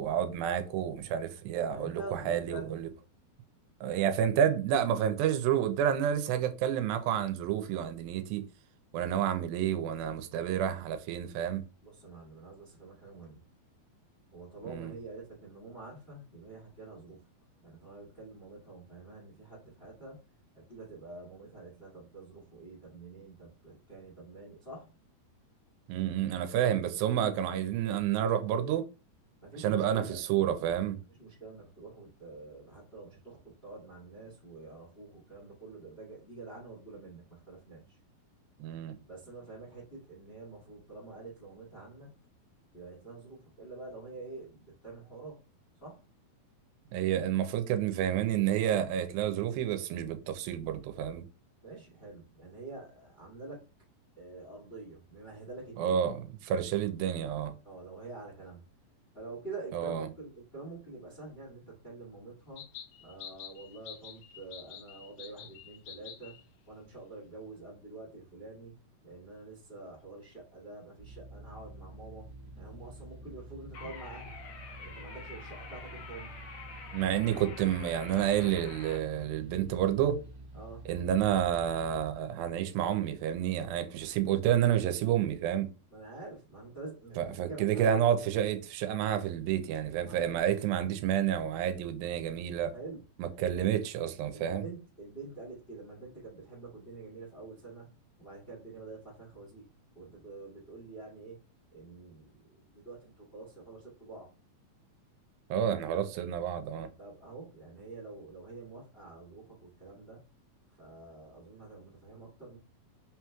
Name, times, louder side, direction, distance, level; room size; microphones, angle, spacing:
voice 1, 0.0-2.9 3.8-8.4 8.9-11.6 14.7-14.9 25.9-28.9 29.6-31.0 38.6-39.0 46.9-51.2 55.8-57.5 59.7-60.1 76.9-80.2 80.9-85.7 87.2-92.7 93.2-94.6 105.5-106.9, right 10 dB, 80° right, 2.3 m, -29 dB
voice 2, 1.7-2.8 11.8-13.4 14.3-17.2 17.6-20.2 20.5-24.9 29.4-30.2 31.1-38.0 39.1-42.1 42.7-45.4 45.8-46.1 51.6-53.6 54.2-56.0 57.6-58.6 59.1-62.6 63.0-72.3 72.5-74.4 74.8-76.3 80.5-80.9 85.9-87.9 90.0-90.3 92.7-93.0 93.3-93.6 94.3-99.6 99.9-101.5 101.7-104.3 107.0-110.2 110.7-112.6, right 3 dB, 35° left, 0.8 m, -47 dB
sound 1, 62.6-66.4, left 10 dB, 90° left, 1.7 m, -48 dB
sound 2, 71.0-82.1, right 2 dB, 60° right, 1.6 m, -48 dB
sound 3, 73.7-79.0, left 5 dB, 75° left, 1.6 m, -47 dB
5.5 x 2.9 x 2.3 m
omnidirectional pair, 4.3 m